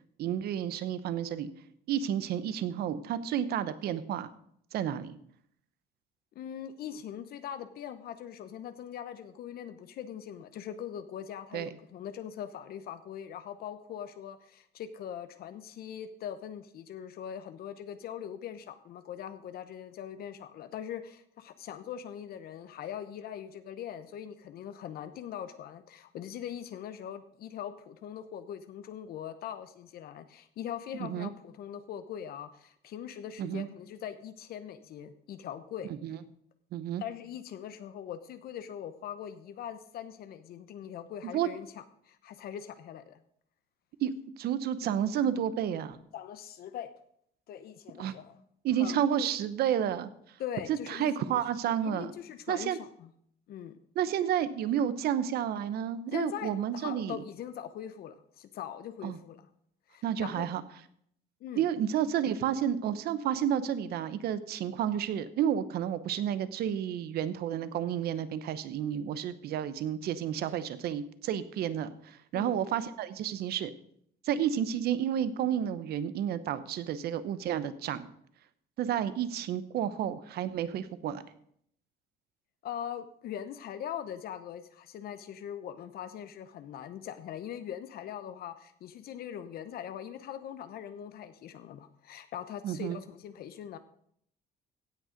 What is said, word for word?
营运生意方面这里，疫情前、疫情后，它最大的变化在哪里？嗯，疫情最大的变化就是首先它增加了这个供应链的不确定性嘛，就是各个国家它有不对。同的政策、法律法规，然后包括说这个传期的问题，就是说很多这个交流变少了嘛，国家和国家之间的交流变少了，但是还想做生意的人还要依赖于这个链，所以你肯定很难订到船。我就记得疫情的时候，一条普通的货柜从中国到新西兰，一条非常非常嗯哼，普通的货柜啊，平时的时嗯哼，间可能就在一千美金一条柜。嗯哼，嗯哼。但是疫情的时候，我最贵的时候，我花过一万三千美金订一条柜，还是被人我抢，还才是抢下来的，一足足涨了这么多倍啊！涨了十倍。对，疫情的时啊，候，已经超过十倍了，对，这就是疫太夸情的时候，张了。因为就是那现船少嘛。嗯，那现在有没有降下来呢？因现为我们这在它都已里经早恢复了，是早就恢哦，复了。那就然后，还好。因为嗯你知道这里发现，我上发现到这里的啊一个情况，就是因为我可能我不是那个最源头的那供应链那边开始应用，我是比较已经接近消费者这一这一边了。然后我发现嗯到一件事情是，在疫情期间，因为供应的原因而导致的这个物价的涨，这在疫情过后还没恢复过来。呃，原材料的价格现在其实我们发现是很难降下来，因为原材料的话，你去进这种原材料的话，因为它的工厂它人工它也提升了嘛，然后它所以要嗯哼。重新培训呢。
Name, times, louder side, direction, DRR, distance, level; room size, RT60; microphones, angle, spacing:
voice 1, 0.2-1.5 1.9-4.3 4.7-5.1 11.5-11.7 31.0-31.3 33.4-33.7 36.0-36.2 36.7-37.0 41.2-41.5 44.0-44.1 44.4-46.0 48.0-48.2 48.6-50.1 50.7-52.1 52.5-52.8 53.9-57.2 59.0-59.2 60.0-60.6 61.6-73.7 74.2-78.1 78.8-81.2 92.6-93.0, right 9 dB, 70° right, 14 dB, 0.9 m, -31 dB
voice 2, 6.3-35.9 37.0-43.2 46.1-46.9 47.5-48.3 48.8-49.3 50.4-51.4 51.8-53.1 53.5-53.8 56.1-59.5 59.9-60.5 61.4-61.7 72.3-72.6 82.6-93.8, left 9 dB, 65° left, 10 dB, 0.8 m, -41 dB
16.5 x 6.5 x 5.1 m, 0.68 s
cardioid pair, 110°, 17 cm